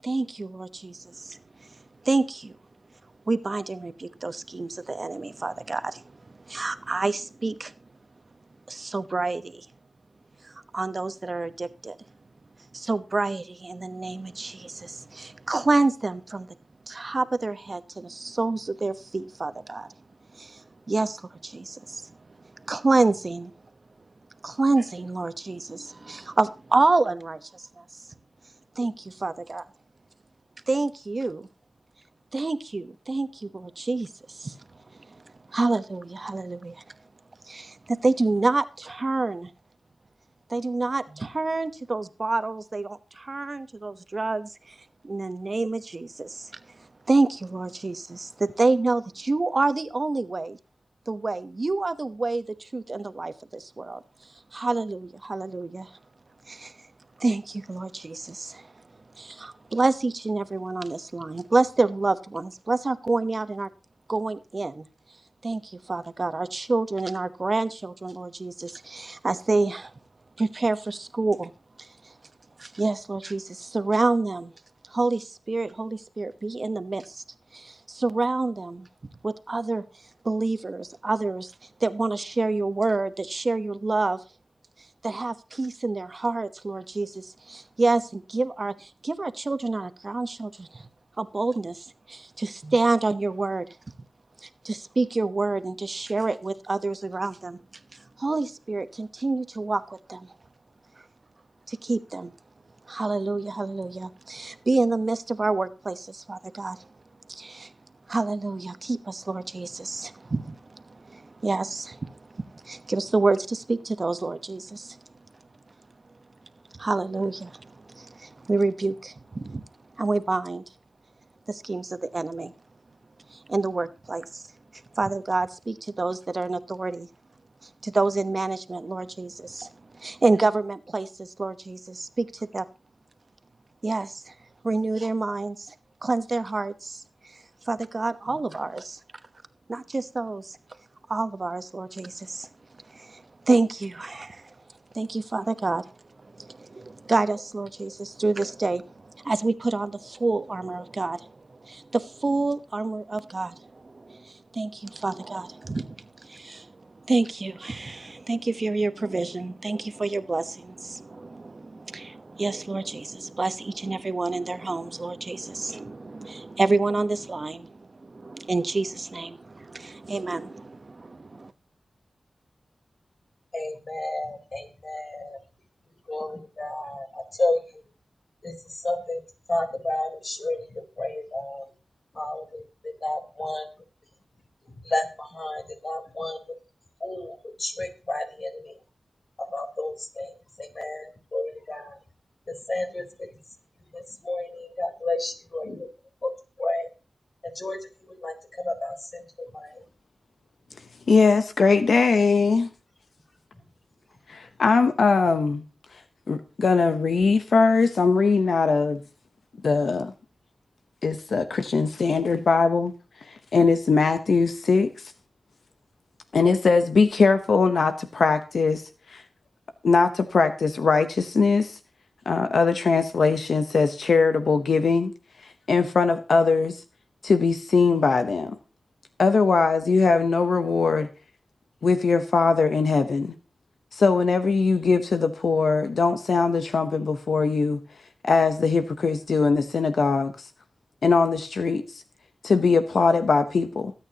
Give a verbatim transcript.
Thank you, Lord Jesus. Thank you. We bind and rebuke those schemes of the enemy, Father God. I speak sobriety on those that are addicted. Sobriety in the name of Jesus. Cleanse them from the top of their head to the soles of their feet, Father God. Yes, Lord Jesus. Cleansing, cleansing, Lord Jesus, of all unrighteousness. Thank you, Father God. Thank you. Thank you. Thank you, Lord Jesus. Hallelujah, hallelujah. That they do not turn. They do not turn to those bottles. They don't turn to those drugs in the name of Jesus. Thank you, Lord Jesus, that they know that you are the only way, the way. You are the way, the truth, and the life of this world. Hallelujah, hallelujah. Thank you, Lord Jesus. Bless each and every one on this line. Bless their loved ones. Bless our going out and our going in. Thank you, Father God, our children and our grandchildren, Lord Jesus, as they prepare for school. Yes, Lord Jesus, surround them. Holy Spirit, Holy Spirit, be in the midst. Surround them with other believers, others that want to share your word, that share your love, that have peace in their hearts, Lord Jesus. Yes, and give our give our children and our grandchildren a boldness to stand on your word, to speak your word, and to share it with others around them. Holy Spirit, continue to walk with them, to keep them. Hallelujah, hallelujah. Be in the midst of our workplaces, Father God. Hallelujah. Keep us, Lord Jesus. Yes. Give us the words to speak to those, Lord Jesus. Hallelujah. We rebuke and we bind the schemes of the enemy in the workplace. Father God, speak to those that are in authority, to those in management, Lord Jesus, in government places, Lord Jesus. Speak to them. Yes, renew their minds, cleanse their hearts. Father God, all of ours, not just those, all of ours, Lord Jesus. Thank you. Thank you, Father God. Guide us, Lord Jesus, through this day as we put on the full armor of God. The full armor of God. Thank you, Father God. Thank you. Thank you for your provision. Thank you for your blessings. Yes, Lord Jesus. Bless each and every one in their homes, Lord Jesus. Everyone on this line. In Jesus' name. Amen. Amen. Amen. Glory to God. I tell you, this is something to talk about and surely to pray about. Hallelujah. That not one would be left behind, that not one would be fooled or tricked by the enemy about those things. Amen. Glory to God. Cassandra, it's good to see you this morning. God bless you. Are you able to pray? And George, if you would like to come up, I'll send you a mic. Yes, great day. I'm um gonna read first. I'm reading out of the it's a Christian Standard Bible, and it's Matthew six, and it says, "Be careful not to practice, not to practice righteousness." Uh, other translation says charitable giving in front of others to be seen by them. Otherwise, you have no reward with your Father in heaven. So whenever you give to the poor, don't sound the trumpet before you, as the hypocrites do in the synagogues and on the streets, to be applauded by people.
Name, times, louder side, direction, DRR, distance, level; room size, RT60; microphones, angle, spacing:
voice 1, 0.0-1.7 2.0-2.5 3.3-6.0 6.5-7.7 8.7-9.7 10.4-12.0 12.7-16.5 16.9-19.9 20.3-22.1 22.6-23.5 24.4-28.0 28.8-29.6 30.7-31.5 32.3-34.6 35.1-35.2 35.5-36.8 37.5-39.5 40.5-44.8 45.0-46.5 47.1-50.6 51.1-54.0 54.5-55.9 56.5-56.7 57.2-58.7 59.2-63.7 64.1-64.9 65.4-69.9 70.4-71.5 71.8-72.1 72.6-74.5 74.9-77.2 77.5-78.9 79.2-79.8 80.2-81.5 81.8-84.2 85.0-90.9 91.2-93.7 94.4-97.6 98.2-100.3 101.7-102.3 102.9-106.9 107.3-107.7 108.1-115.0 116.7-119.6 120.0-120.6 121.5-122.5 123.3-124.4 125.0-127.1 127.6-129.7 130.0-132.7 133.8-134.3 134.6-135.7 136.0-137.0 137.7-139.0 139.7-140.6 141.1-142.5 142.9-144.5 144.9-145.9 146.3-171.5, right 3 dB, 50° right, 11 dB, 1.0 m, -28 dB
voice 2, 173.5-175.4 176.1-177.6 178.4-179.2 179.5-181.7 182.1-183.7 184.8-186.4 187.0-188.7 189.4-192.0 192.7-193.1 193.9-195.9 196.2-196.3 196.6-196.9 197.5-197.8 198.1-199.8, left 2 dB, 50° left, 3 dB, 3.9 m, -31 dB
voice 3, 201.1-202.7 204.3-205.6 206.3-209.0 209.6-210.1 211.0-212.9 213.3-215.1 216.3-218.8 219.1-219.2 219.8-221.8 222.3-225.1 225.7-226.8 227.2-228.6 229.2-231.1 231.8-233.3 233.9-237.8 238.2-240.5 241.0-242.0 242.4-243.9, left 4 dB, 80° left, 9 dB, 0.9 m, -21 dB
22.5 x 8.9 x 2.9 m, 0.34 s
cardioid pair, 45°, 0 cm